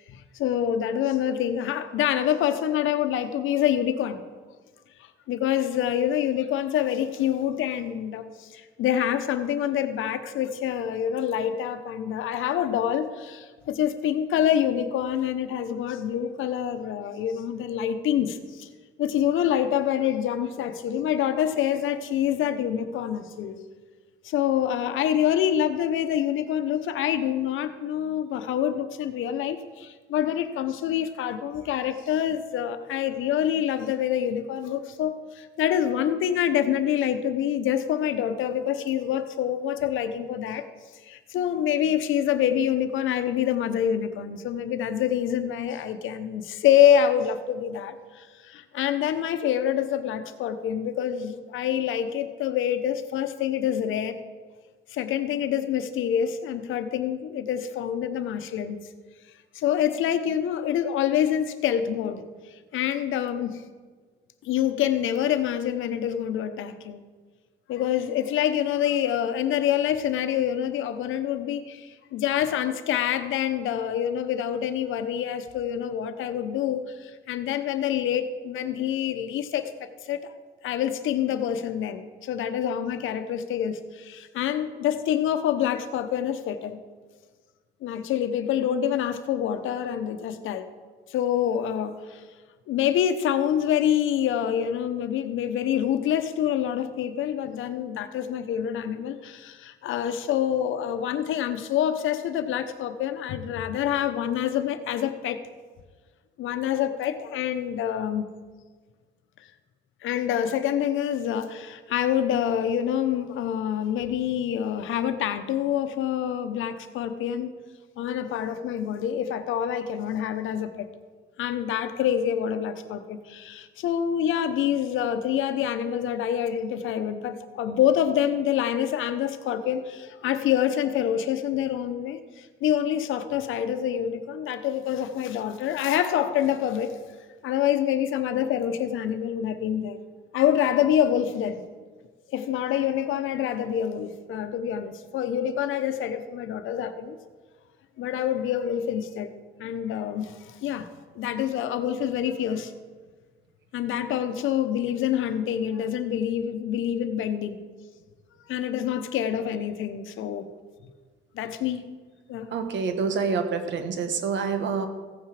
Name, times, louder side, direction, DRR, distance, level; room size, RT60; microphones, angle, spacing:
voice 1, 0.1-4.2 5.3-18.7 19.0-23.6 24.2-40.6 41.1-54.2 54.9-58.9 59.5-62.2 62.7-63.6 64.4-67.0 67.7-80.3 80.6-86.8 87.8-90.7 91.1-92.2 92.7-105.4 106.4-108.3 110.0-117.5 118.0-120.9 121.4-137.0 137.4-140.0 140.3-141.6 142.3-147.2 148.0-152.7 153.7-157.6 158.5-160.5 161.3-161.9 162.3-162.5, left 10 dB, 85° left, 9 dB, 0.9 m, -26 dB
voice 2, 162.5-164.9, right 5 dB, 70° right, 8 dB, 1.4 m, -27 dB
15.5 x 9.3 x 4.9 m, 1.5 s
cardioid pair, 90°, 20 cm